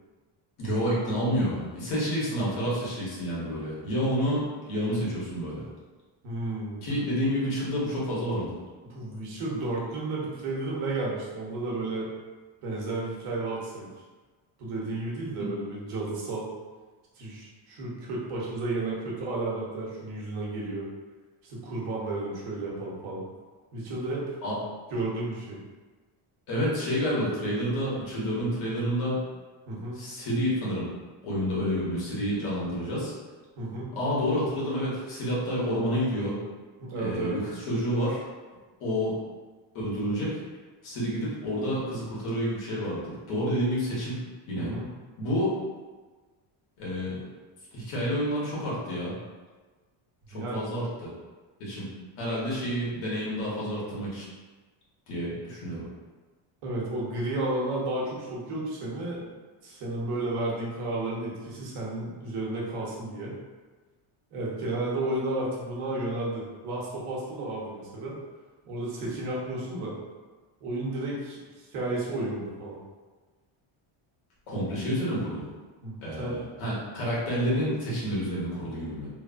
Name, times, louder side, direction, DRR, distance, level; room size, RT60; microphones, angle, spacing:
voice 1, 0.6-5.6 6.8-8.5 15.4-15.5 24.4-24.5 26.5-29.2 30.0-30.9 31.2-33.1 33.9-36.4 37.0-38.2 38.8-39.2 39.7-40.4 40.8-44.2 44.5-44.7 45.2-45.5 46.8-47.2 47.7-49.2 50.3-51.1 51.6-51.9 52.2-54.3 55.1-55.9 74.5-75.5 76.0-79.1, equal, 80° left, -6 dB, 1.3 m, -29 dB
voice 2, 6.2-6.8 8.8-12.1 12.6-13.9 14.6-16.5 17.2-20.9 21.4-23.3 23.7-24.3 24.9-25.6 29.7-30.0 33.6-33.9 36.8-37.4 44.6-44.9 50.3-50.6 56.6-59.2 59.6-63.4 64.3-68.2 68.6-70.0 70.6-72.8 75.8-76.4, right 2 dB, 85° right, -4 dB, 1.0 m, -32 dB
3.2 x 2.0 x 2.4 m, 1.3 s
cardioid pair, 165°, 49 cm